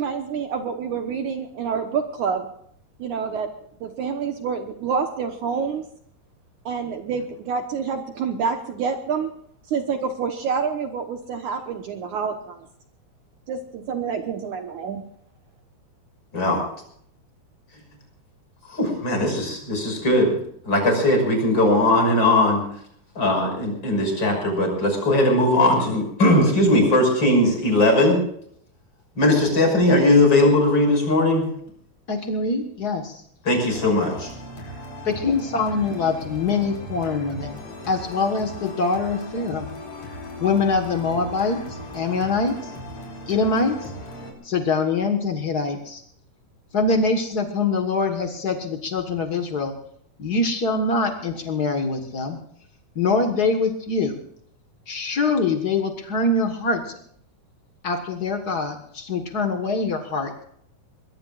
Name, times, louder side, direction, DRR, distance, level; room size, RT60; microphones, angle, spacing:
voice 1, 0.0-2.5 3.0-3.5 3.8-5.8 6.7-9.3 9.7-12.6 13.5-15.0, right 6 dB, 65° right, 6 dB, 2.3 m, -27 dB
voice 2, 18.7-20.4 20.7-22.6 23.1-28.2 29.2-31.5 33.4-34.3, left 1 dB, 30° left, 2 dB, 6.4 m, -19 dB
voice 3, 32.1-33.2 35.0-37.6 37.9-39.7 40.4-42.7 43.3-43.9 44.4-46.0 46.7-49.7 50.2-52.4 52.9-54.1 54.9-56.9 57.8-60.4, left 3 dB, 80° left, 5 dB, 0.8 m, -24 dB
sound 1, 33.7-44.3, left 1 dB, 45° left, 5.7 m, -37 dB
22.5 x 22.0 x 2.5 m, 0.66 s
omnidirectional pair, 4.3 m